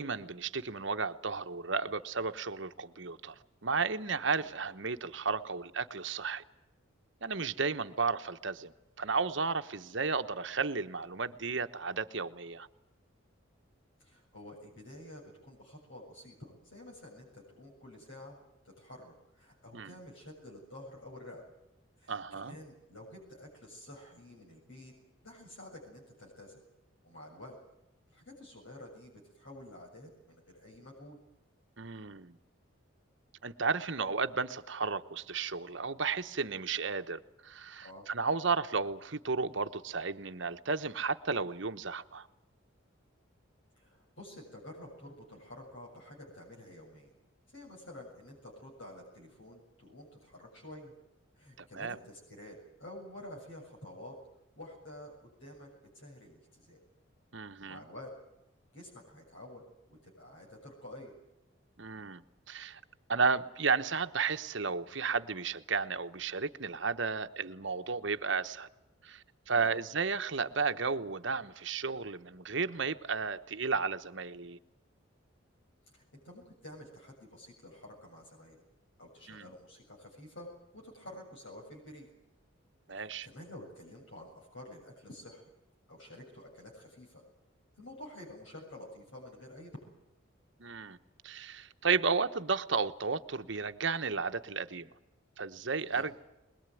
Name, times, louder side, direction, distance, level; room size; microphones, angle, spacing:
voice 1, 0.0-3.3 3.6-6.4 7.2-12.7 19.7-19.9 22.1-22.6 31.8-32.4 33.4-42.3 51.6-52.0 57.3-57.8 61.8-62.8 63.1-68.7 69.0-74.6 79.3-79.5 82.9-83.3 90.6-91.0 91.2-94.9 95.4-96.2, right 4 dB, 60° right, 1.1 m, -33 dB
voice 2, 14.0-18.3 18.6-21.4 22.0-24.9 25.2-26.6 27.0-27.6 28.1-31.2 37.8-38.1 43.8-47.1 47.5-50.9 51.4-54.2 54.6-55.7 55.9-56.8 57.6-58.1 58.7-59.6 59.9-61.1 69.5-69.7 75.9-78.6 79.0-82.1 82.9-85.4 85.9-87.2 87.8-89.8 95.8-96.1, left 1 dB, 70° left, 7.2 m, -50 dB
22.0 x 21.5 x 9.3 m
head